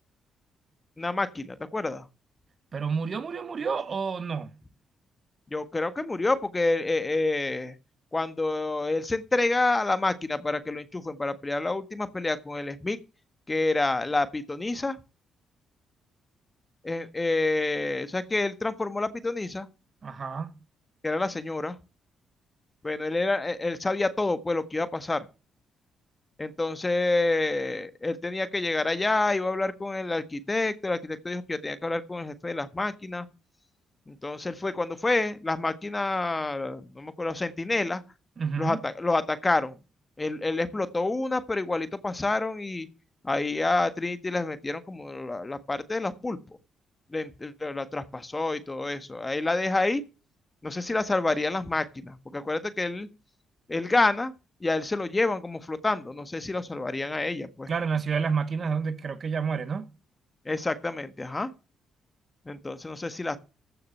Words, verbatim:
Una máquina, ¿te acuerdas? ¿Pero murió, murió, murió o no? Yo creo que murió porque eh, eh, cuando él se entrega a la máquina para que lo enchufen para pelear la última pelea con el Smith, que era la pitonisa, eh, eh, o sea que él transformó la pitonisa, Ajá. que era la señora. Bueno, él, era, él él sabía todo, pues lo que iba a pasar. Entonces, él tenía que llegar allá, iba a hablar con el arquitecto, el arquitecto dijo que tenía que hablar con el jefe de las máquinas. Entonces, él fue, cuando fue, las máquinas, no me acuerdo, los centinelas, los, Ujú. ata- los atacaron. Él, él explotó una, pero igualito pasaron y ahí a Trinity les metieron como la, la parte de los pulpos. Le- le- la traspasó y todo eso. Ahí la deja ahí. No sé si la salvarían las máquinas, porque acuérdate que él, él gana y a él se lo llevan como flotando. No sé si lo salvarían a ella, pues. Claro, en la ciudad de las máquinas es donde creo que ella muere, ¿no? Exactamente, ajá. Entonces no sé si la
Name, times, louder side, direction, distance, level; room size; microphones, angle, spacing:
voice 1, 1.0-2.1 5.5-7.7 8.1-13.0 13.5-15.0 16.8-19.7 21.0-21.7 22.8-25.2 26.4-33.3 34.1-38.0 38.6-39.8 40.2-42.9 43.2-46.4 47.1-50.0 50.6-53.1 53.7-54.3 54.6-57.7 60.4-61.5 62.4-63.4, left 2 dB, 25° left, 1.5 m, -28 dB
voice 2, 2.7-4.6 20.0-20.6 38.4-38.8 57.7-59.9, right 5 dB, 50° right, 1.4 m, -29 dB
15.0 x 6.5 x 5.7 m
supercardioid pair, 65°, 0 cm